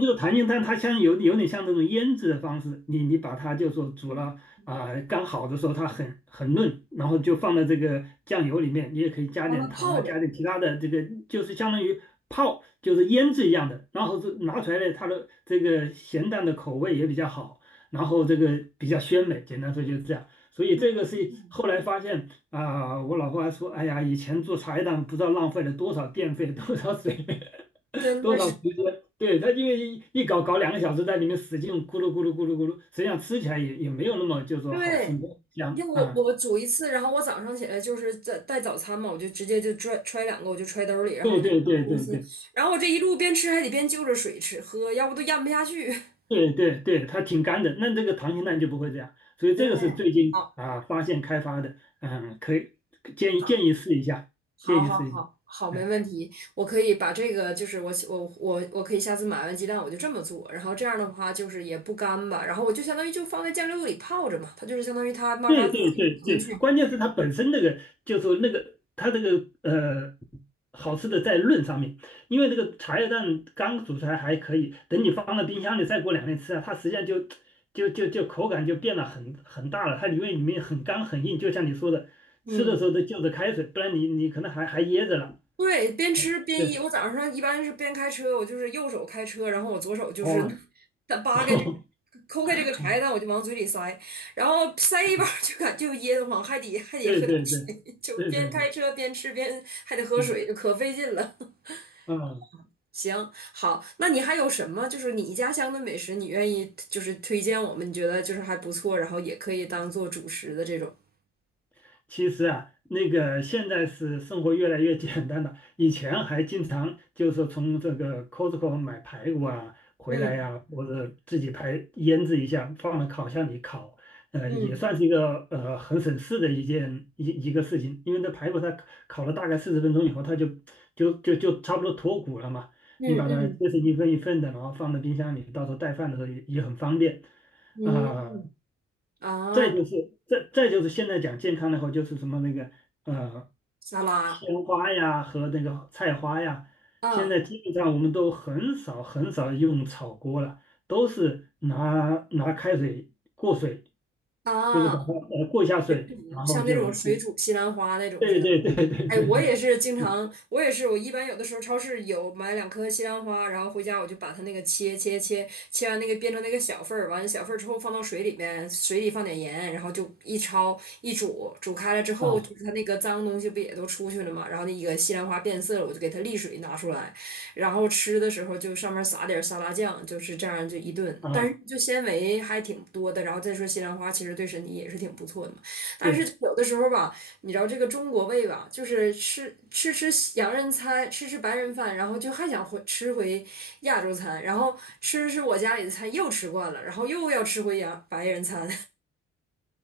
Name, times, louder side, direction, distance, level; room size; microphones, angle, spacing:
voice 1, 0.0-12.0 12.3-20.2 20.6-27.6 27.9-35.3 35.6-36.1 41.2-42.3 46.3-49.1 49.4-51.7 52.0-52.7 53.0-54.2 54.6-55.2 55.7-55.8 65.5-68.6 69.0-70.4 70.7-77.2 77.7-82.1 82.5-85.3 86.6-86.8 90.2-90.5 91.3-91.8 92.5-93.0 97.0-97.7 98.2-98.5 100.2-100.3 102.1-102.4 112.1-119.7 120.0-132.7 133.1-137.2 137.8-138.4 139.5-142.7 143.1-143.5 144.3-146.7 147.1-150.5 150.9-153.1 153.4-153.8 154.7-156.1 156.3-157.2 158.2-159.5 160.0-160.1 172.2-172.4 181.2-181.5 186.0-186.2, left 1 dB, 5° left, 0.6 m, -26 dB
voice 2, 9.5-10.1 20.8-21.1 28.0-28.5 34.7-35.2 35.7-41.5 41.9-46.1 49.6-50.0 50.3-50.4 53.4-53.5 54.6-55.2 55.5-65.7 66.3-66.6 82.5-82.8 85.6-90.6 91.1-91.7 92.1-97.2 98.0-101.9 102.9-110.9 120.1-120.4 124.5-124.8 133.0-133.5 137.8-138.4 139.2-139.7 143.9-144.4 147.0-147.3 154.5-155.0 156.1-156.2 156.5-158.4 159.1-198.8, right 4 dB, 25° right, 0.8 m, -28 dB
3.1 x 2.5 x 4.4 m
figure-of-eight pair, 40°, 35 cm